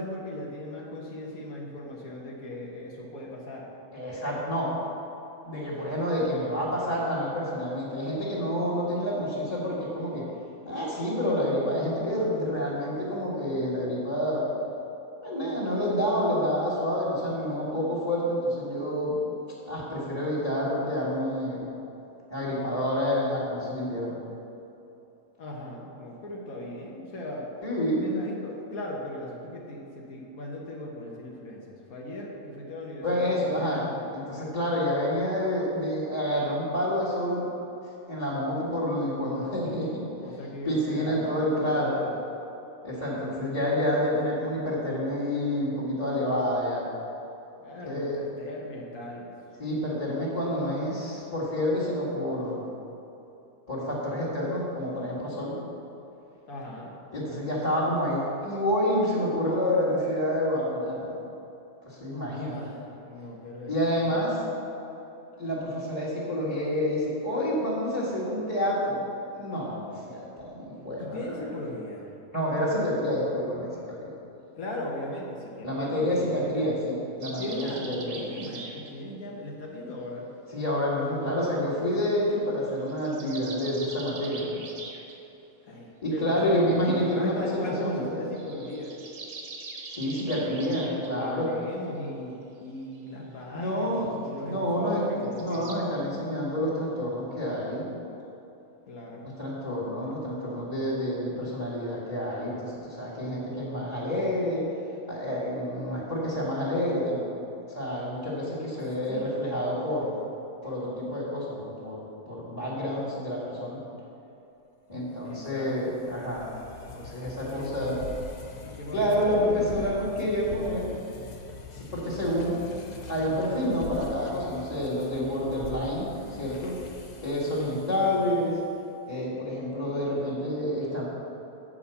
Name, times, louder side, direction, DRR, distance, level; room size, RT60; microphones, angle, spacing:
voice 1, 0.0-3.7 25.4-27.5 27.9-34.1 40.2-42.2 43.0-43.6 47.6-49.3 50.9-51.0 56.5-56.9 62.5-62.8 63.1-63.7 64.0-64.1 71.0-72.1 74.6-76.1 76.4-76.7 77.3-80.3 85.7-88.9 90.3-90.9 91.2-92.3 92.6-95.7 98.9-99.3 109.1-109.4 115.2-116.0 117.4-118.1 118.6-119.8 128.0-128.3, left 1 dB, 85° left, -2 dB, 1.6 m, -38 dB
voice 2, 3.9-4.7 5.4-10.3 10.7-14.5 15.2-19.2 19.7-21.6 22.3-24.2 27.6-28.1 33.0-33.8 34.1-37.5 38.1-40.0 40.6-42.0 42.8-46.9 47.8-48.2 49.6-52.7 53.7-55.6 57.1-61.1 61.9-62.6 63.7-64.4 65.4-69.0 69.3-71.2 72.3-74.1 75.6-78.2 80.5-84.6 86.0-88.0 89.9-91.5 93.5-94.2 94.4-95.0 95.4-98.0 99.4-104.6 105.1-107.3 107.7-110.1 110.6-113.8 114.9-116.5 116.9-118.0 118.9-120.9 121.7-122.6 123.1-126.8 127.2-128.6 129.1-131.1, equal, 25° left, -12 dB, 2.0 m, -28 dB
sound 1, 77.2-78.9 82.7-85.2 88.3-91.1 95.2-95.8, right 3 dB, 65° right, 1.3 m, -42 dB
sound 2, 115.3-128.7, left 4 dB, 50° left, 0.5 m, -43 dB
8.9 x 4.9 x 6.9 m, 2.9 s
omnidirectional pair, 1.5 m